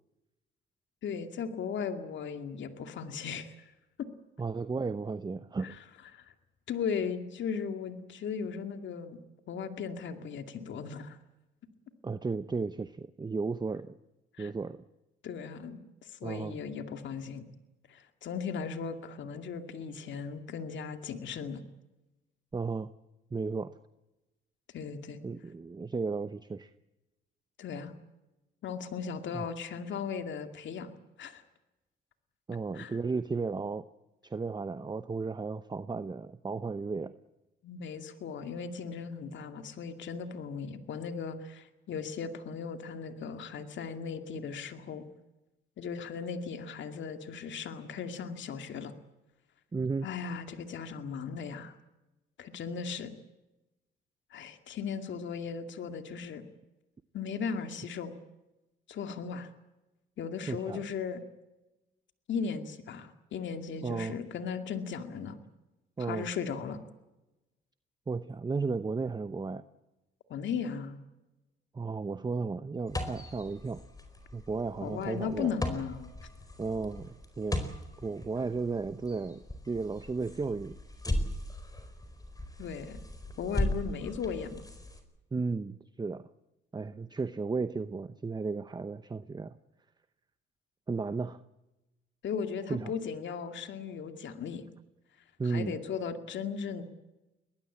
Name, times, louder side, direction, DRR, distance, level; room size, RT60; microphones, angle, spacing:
voice 1, 1.0-3.6 4.0-4.1 5.6-5.8 6.1-6.3 6.7-9.2 9.5-11.2 14.4-14.5 15.2-17.5 17.9-21.6 24.7-25.2 27.6-27.9 28.6-30.9 31.2-31.4 32.7-33.0 37.6-45.0 45.8-48.9 50.0-51.7 52.4-53.1 54.3-56.4 57.1-58.1 58.9-59.5 60.2-61.2 62.3-65.4 66.0-66.8 70.3-71.0 74.8-76.1 82.6-83.0 83.4-84.7 92.2-94.6 95.4-96.8, left 6 dB, 70° left, 7 dB, 2.4 m, -37 dB
voice 2, 4.4-5.8 12.0-13.9 14.4-14.8 16.2-16.6 22.5-22.9 23.3-23.7 25.2-26.7 29.3-29.5 32.5-33.9 34.2-37.1 49.7-50.1 60.5-60.8 63.8-64.2 66.0-66.2 68.1-69.6 71.7-73.8 74.3-75.5 76.6-77.7 78.0-80.8 85.3-86.3 86.7-89.5 90.9-91.4 92.7-92.9 95.4-95.8, right 4 dB, 20° right, 13 dB, 0.8 m, -34 dB
sound 1, 72.9-85.0, left 1 dB, 20° left, 4.6 m, -38 dB
23.5 x 19.5 x 8.5 m, 1.0 s
cardioid pair, 90°, 20 cm